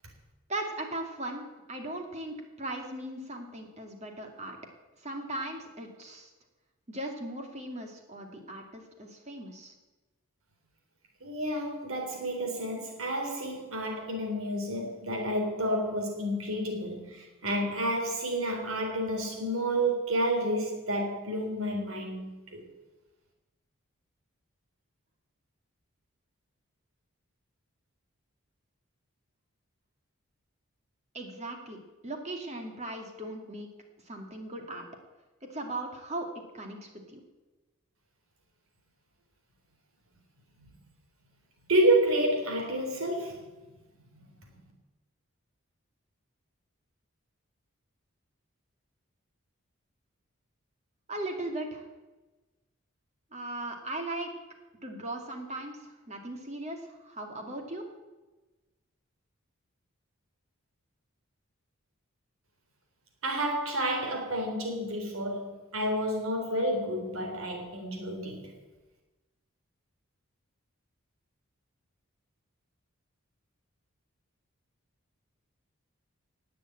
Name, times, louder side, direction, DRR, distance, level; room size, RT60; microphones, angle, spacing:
voice 1, 0.5-4.6 5.0-6.3 6.9-9.7 31.1-33.7 34.1-34.9 35.4-37.2 51.1-51.9 53.3-54.3 54.8-57.8, right 1 dB, 30° right, 3 dB, 2.3 m, -38 dB
voice 2, 11.2-22.6 41.7-43.5 44.5-44.6 63.2-68.5, right 1 dB, 75° right, 2 dB, 3.8 m, -30 dB
18.5 x 6.8 x 8.9 m, 1.1 s
head